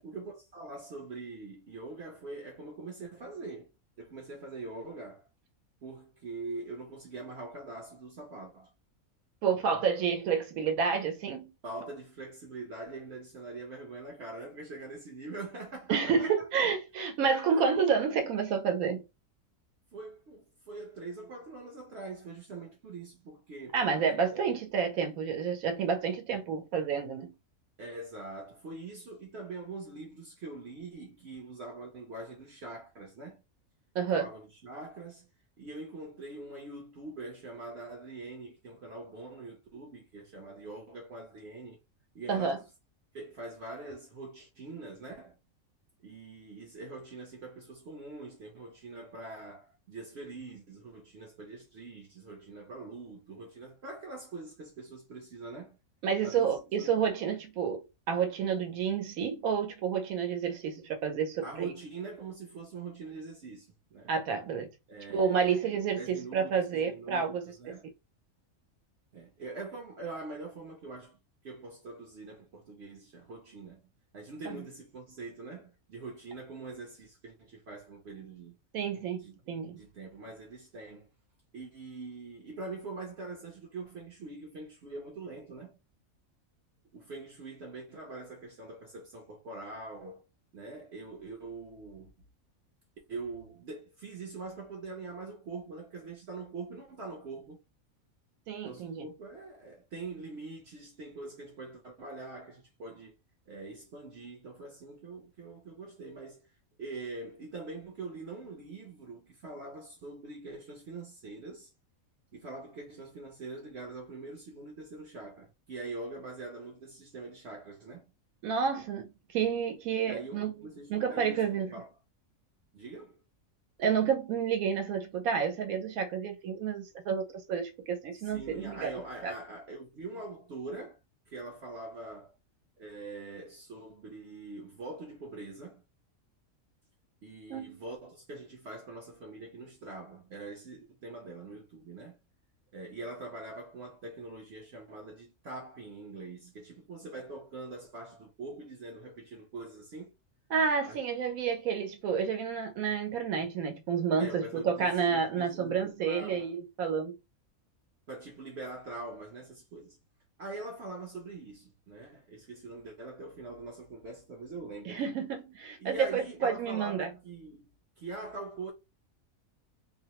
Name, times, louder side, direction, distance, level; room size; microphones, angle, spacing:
voice 1, 0.0-3.7 4.0-5.3 5.8-8.7 11.6-16.3 17.2-17.7 19.9-23.8 24.3-24.5 27.8-33.4 34.1-35.3 35.6-41.8 42.1-42.6 43.1-45.4 46.0-55.8 56.2-57.0 61.4-64.1 64.9-67.9 69.1-71.2 71.4-73.9 74.1-78.6 79.1-81.1 81.5-85.8 86.9-90.2 90.5-92.1 93.1-97.6 98.6-103.2 103.5-106.4 106.8-111.7 112.3-118.1 120.1-121.9 122.7-123.2 128.2-131.0 131.3-132.3 132.8-135.8 137.2-142.2 142.7-150.1 150.8-151.0 154.2-156.5 158.1-160.0 160.4-165.0 165.8-167.7 168.0-168.7, right 3 dB, 60° right, 0.8 m, -43 dB
voice 2, 9.4-11.5 15.9-19.0 23.7-27.3 33.9-34.3 42.3-42.6 56.0-61.7 64.1-64.7 65.1-67.4 74.5-74.6 78.7-79.8 98.5-99.1 118.4-120.5 120.9-121.7 123.8-128.9 129.2-129.3 137.5-137.8 150.5-157.1 164.9-167.1, right 6 dB, 85° right, 1.0 m, -30 dB
2.6 x 2.0 x 2.8 m
omnidirectional pair, 1.5 m